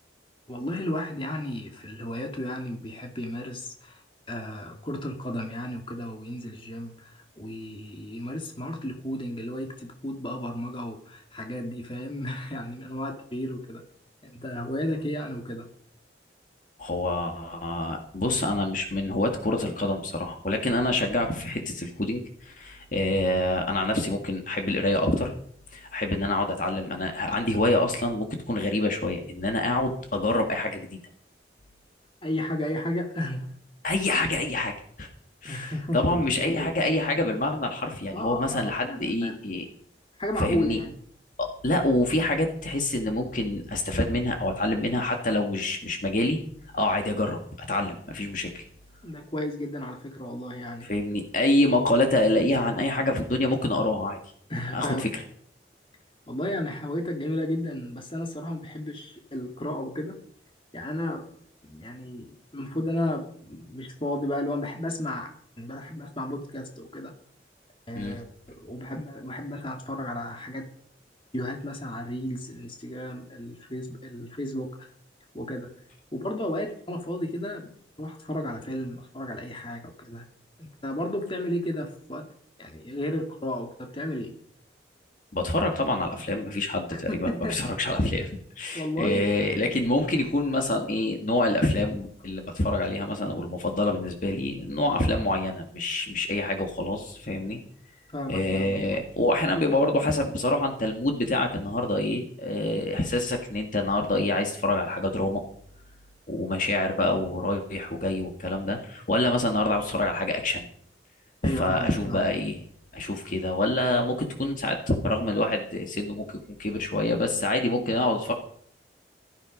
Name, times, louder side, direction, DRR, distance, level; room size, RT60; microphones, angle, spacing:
voice 1, 0.5-4.0 4.3-13.8 14.2-15.7 32.2-33.5 35.4-36.7 38.1-39.4 40.2-40.9 49.0-50.9 54.5-55.0 56.3-60.2 60.7-61.2 61.6-65.3 65.6-67.1 67.9-70.7 71.3-74.9 75.3-75.7 76.1-80.3 80.6-82.3 82.6-84.3 86.9-87.7 88.7-89.7 98.1-99.0 111.4-112.2, left 1 dB, 30° left, 3 dB, 2.2 m, -33 dB
voice 2, 16.8-25.3 25.7-31.0 33.8-34.7 35.0-35.1 35.4-39.6 40.4-40.8 41.4-46.4 46.7-48.7 50.8-54.2 54.7-55.2 68.0-68.2 85.3-88.3 88.6-97.6 98.3-105.4 106.3-110.7 111.4-112.6 112.9-118.3, left 1 dB, 50° left, 3 dB, 1.9 m, -26 dB
16.5 x 13.0 x 5.2 m, 0.62 s
head